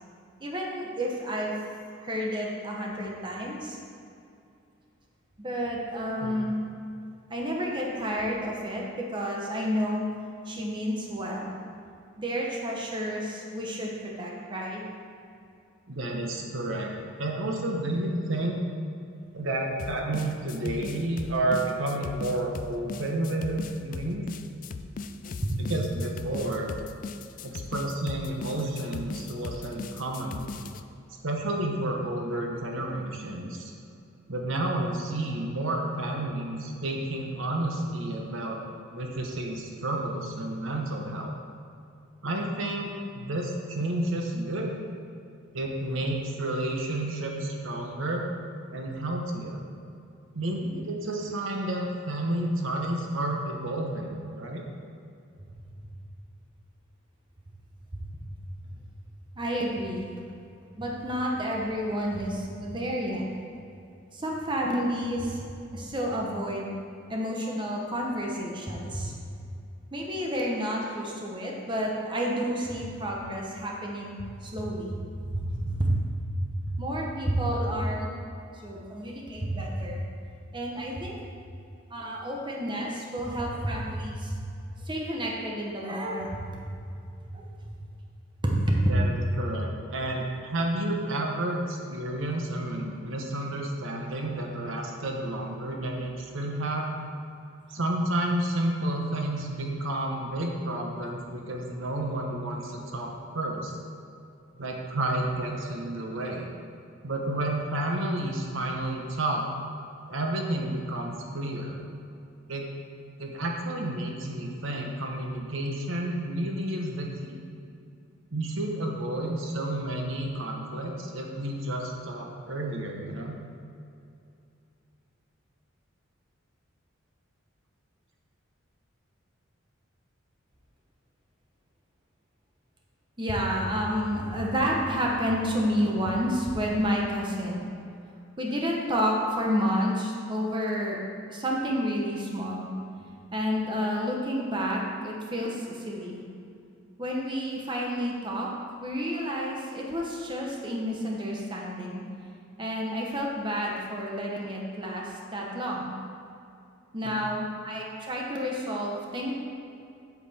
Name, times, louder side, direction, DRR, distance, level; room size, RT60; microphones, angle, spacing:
voice 1, 0.4-1.5 1.9-3.8 5.4-6.6 7.3-10.1 10.4-11.6 12.2-14.8 25.4-25.5 57.9-58.0 59.4-60.1 60.8-63.2 64.1-65.4 65.7-66.7 67.1-69.1 69.9-75.9 76.4-78.1 78.4-80.0 80.5-81.2 81.9-84.4 84.8-86.5 87.3-87.7 88.4-89.0 133.2-137.6 138.4-141.0 141.3-142.7 143.3-146.2 147.0-148.5 148.8-152.0 152.6-155.9 156.9-159.3, equal, 25° right, -2 dB, 1.1 m, -30 dB
voice 2, 15.9-16.9 17.2-18.6 19.3-24.2 25.3-26.7 27.4-30.5 31.2-33.7 34.3-38.6 38.9-41.3 42.2-44.8 45.5-48.2 48.7-49.6 50.3-54.6 77.6-77.7 88.9-96.9 97.7-103.7 104.6-106.5 107.0-109.5 110.1-111.8 112.5-112.7 113.2-117.4 118.3-123.4 157.0-157.5, right 1 dB, 70° right, 1 dB, 1.1 m, -31 dB
sound 1, 19.8-30.8, left 4 dB, 40° left, 0.3 m, -38 dB
8.1 x 7.7 x 4.3 m, 2.6 s
head